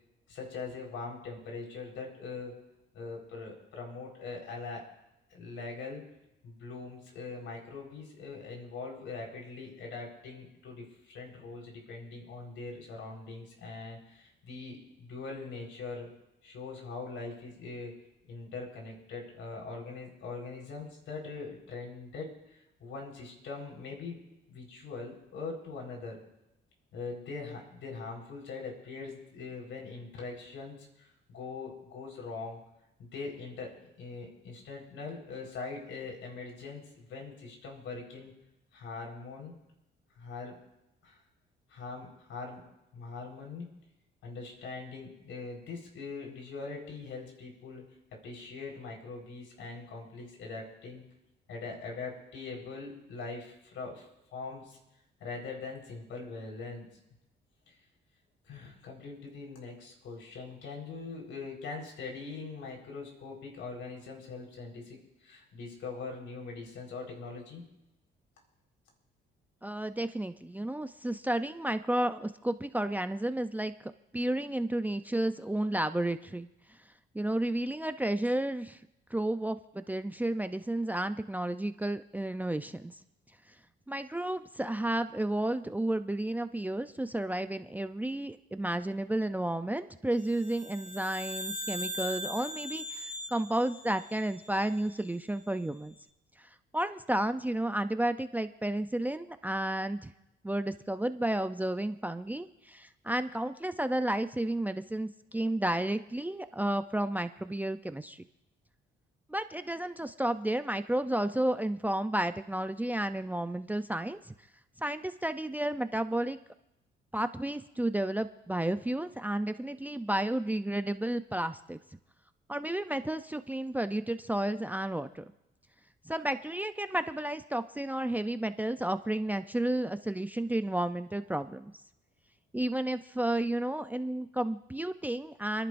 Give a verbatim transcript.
such as a warm temperature that uh, uh, pr- promote uh, ala- legal blooms. Uh, microbes uh, involve rapidly adapting to different roles depending on their surroundings, and the dual nature shows how life is uh, interconnected. Uh, organis- organisms that uh, trended one system may be visual or to another. Uh, their, ha- their harmful side appears uh, when interactions go goes wrong. Their inter, uh, institutional uh, side uh, emerges when system work in harmon, har, harm, harm, harmony. Understanding uh, this uh, duality helps people appreciate microbes and complex adapting ada- adaptable life fro- forms rather than simple valence. Complete to the next question. Can you uh, can studying microscopic organisms help scientists discover new medicines or technology? Uh, definitely. You know, so studying microscopic organism is like peering into nature's own laboratory, you know, revealing a treasure trove of potential medicines and technological innovations. Microbes have evolved over billion of years to survive in every imaginable environment, producing enzymes, chemicals, or maybe compounds that can inspire new solutions for humans. For instance, you know, antibiotic like penicillin and were discovered by observing fungi, and countless other life-saving medicines came directly uh, from microbial chemistry. But it doesn't just stop there. Microbes also inform biotechnology and environmental science. Scientists study their metabolic pathways to develop biofuels and definitely biodegradable plastics, or maybe methods to clean polluted soils and water. Some bacteria can metabolize toxin or heavy metals, offering natural uh, solution to environmental problems. Even if uh, you know, in computing and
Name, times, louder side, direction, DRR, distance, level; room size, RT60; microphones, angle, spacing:
voice 1, 0.3-2.5 2.9-4.8 5.3-6.0 6.4-16.1 16.4-17.9 18.3-24.2 24.5-26.2 26.9-32.6 33.0-38.3 38.7-39.5 40.1-40.6 41.0-41.2 41.7-42.6 42.9-43.7 44.2-47.8 48.2-51.0 51.5-54.1 54.3-54.8 55.2-56.9 57.7-57.8 58.4-67.6, left 4 dB, 80° left, 0 dB, 4.6 m, -42 dB
voice 2, 69.6-76.5 77.1-78.8 79.1-82.9 83.9-96.0 96.7-100.1 100.4-108.2 109.3-114.2 114.8-116.4 117.1-121.8 122.5-125.2 126.1-131.6 132.5-135.7, right 1 dB, 10° right, 9 dB, 0.6 m, -32 dB
sound 1, 90.3-94.8, equal, 35° right, 2.6 m, -40 dB
29.5 x 11.0 x 2.6 m, 0.90 s
cardioid pair, 90°, 20 cm